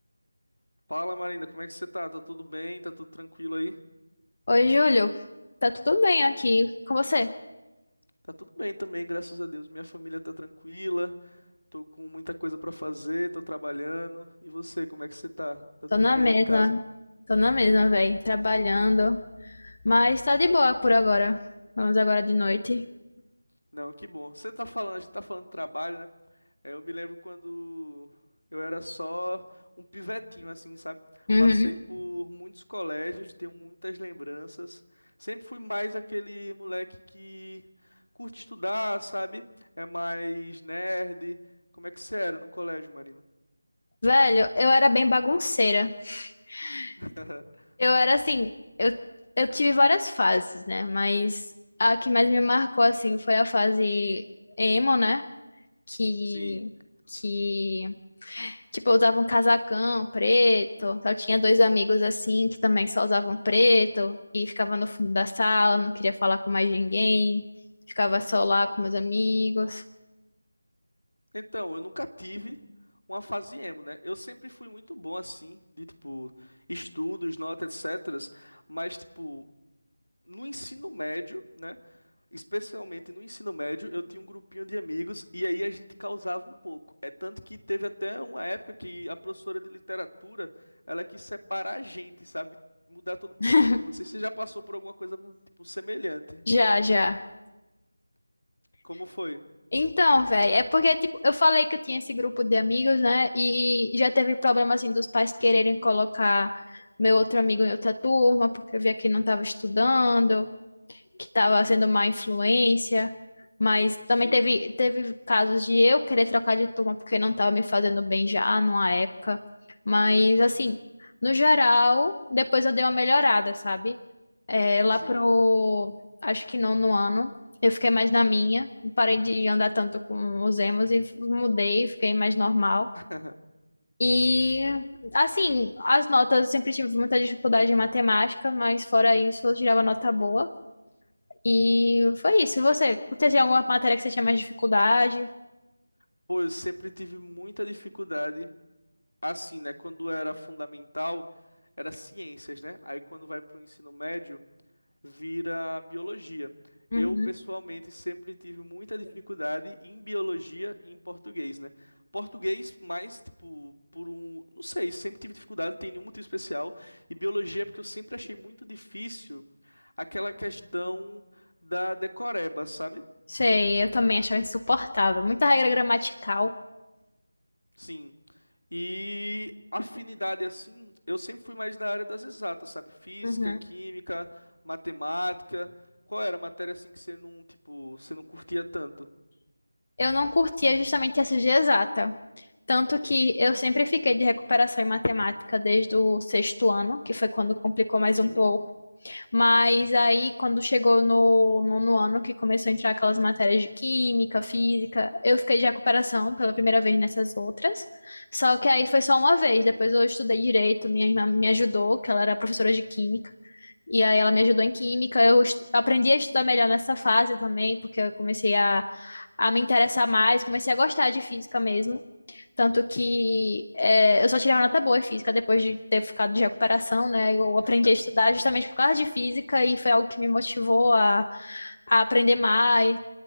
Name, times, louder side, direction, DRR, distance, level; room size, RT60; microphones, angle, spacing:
voice 1, 0.9-3.8 8.4-11.4 11.7-16.7 23.7-26.1 26.6-28.1 28.5-34.8 35.2-37.7 37.9-39.4 39.8-41.4 41.8-43.2 47.0-47.7 56.2-56.6 71.3-72.6 73.1-79.4 80.3-82.0 82.3-90.5 90.9-92.6 92.9-96.4 98.8-99.4 114.2-114.5 125.0-125.3 132.9-133.3 134.4-134.5 146.3-148.6 149.2-151.2 151.8-154.4 155.0-156.5 156.9-173.0 177.8-178.1 178.7-185.7 186.1-189.1 198.2-198.5 227.6-228.0, left 1 dB, 75° left, 8 dB, 1.9 m, -35 dB
voice 2, 4.5-5.1 5.6-7.3 15.9-16.8 17.3-19.2 19.6-21.4 21.8-22.8 31.3-31.7 44.0-46.9 47.8-48.5 48.8-49.0 49.4-51.4 51.8-54.2 54.6-55.2 55.9-56.7 57.1-57.9 58.2-67.4 68.0-69.8 93.4-93.8 96.5-97.2 99.7-110.5 110.9-111.0 111.3-113.1 113.6-119.4 119.9-124.0 124.5-125.9 126.2-127.3 127.6-128.7 129.0-132.9 134.0-140.5 141.4-145.3 156.9-157.3 173.3-176.5 183.2-183.6 190.0-192.1 192.7-198.6 199.0-213.2 213.6-222.0 222.3-233.0, left 2 dB, 40° left, 7 dB, 0.7 m, -23 dB
28.5 x 9.7 x 9.6 m, 1.1 s
figure-of-eight pair, 165°, 0 cm